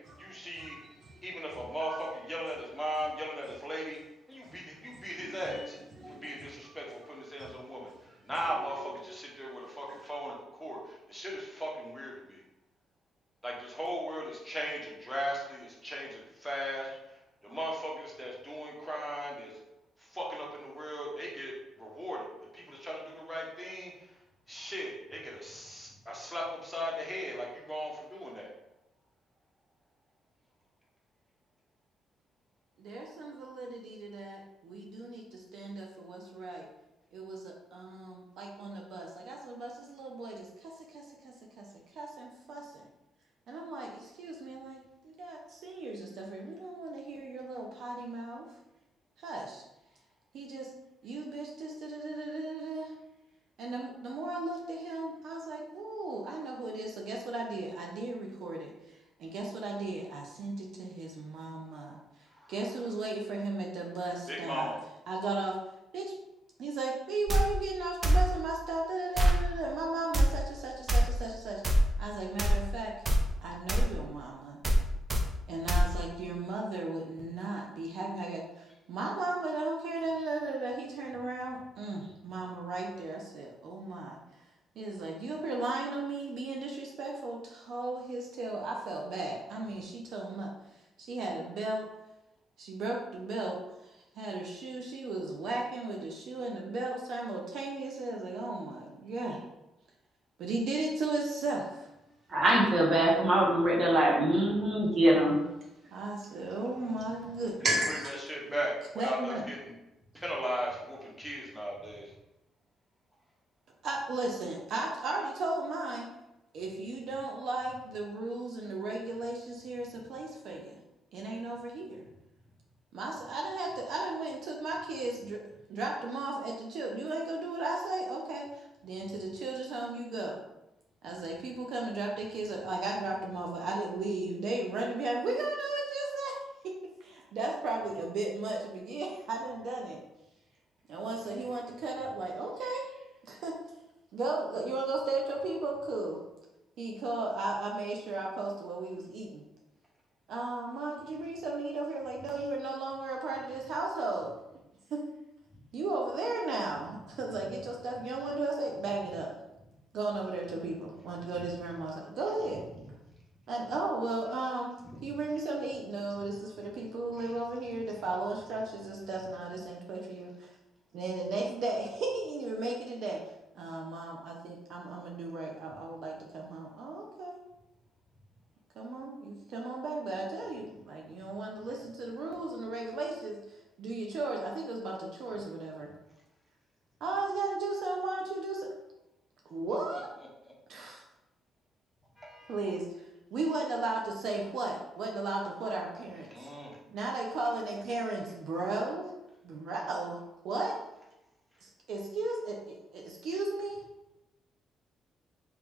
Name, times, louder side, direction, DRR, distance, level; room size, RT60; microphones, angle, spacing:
voice 1, 0.2-0.8 1.2-4.0 4.3-5.8 6.1-7.9 8.3-10.8 11.1-12.1 13.4-17.0 17.4-19.5 20.1-21.5 21.8-22.2 22.5-23.9 24.5-28.5 64.3-64.8 107.6-108.7 109.0-109.6 110.2-112.0 192.2-192.5 196.3-196.8, equal, 5° right, -4 dB, 1.1 m, -37 dB
voice 2, 32.8-36.7 37.1-41.7 42.0-42.8 43.5-48.5 49.2-49.6 50.3-50.7 51.0-52.9 53.6-62.0 62.5-64.7 65.1-65.6 65.9-66.1 66.6-71.6 72.0-72.9 73.4-74.6 75.5-84.2 84.8-90.5 91.0-91.9 92.6-99.4 100.4-101.9 105.9-107.7 108.9-109.4 113.8-116.0 116.5-120.8 121.1-122.1 122.9-125.4 125.7-130.4 131.0-136.4 136.6-140.0 140.9-143.0 143.3-143.6 144.1-146.2 146.8-149.4 150.3-154.3 154.9-155.0 155.7-159.3 159.9-162.6 163.5-164.7 165.0-170.5 170.9-173.2 173.5-177.4 178.8-185.9 187.0-188.7 189.5-190.1 190.7-191.0 192.5-192.9 193.3-196.5 196.9-199.1 199.4-200.2 200.4-200.8 201.6-203.8, right 2 dB, 75° right, 0 dB, 0.5 m, -36 dB
sound 1, 67.3-67.4 68.0-68.2 69.2-69.4 70.1-70.3 70.9-71.0 71.6-71.8 72.4-72.6 73.1-73.2 73.7-73.9 74.6-74.8 75.1-75.2 75.7-75.8, right 1 dB, 30° right, 0.6 m, -23 dB
voice 3, 102.3-105.4 107.6-108.0, right 1 dB, 50° right, -2 dB, 1.1 m, -25 dB
3.2 x 2.9 x 3.5 m, 0.92 s
cardioid pair, 90°, 0 cm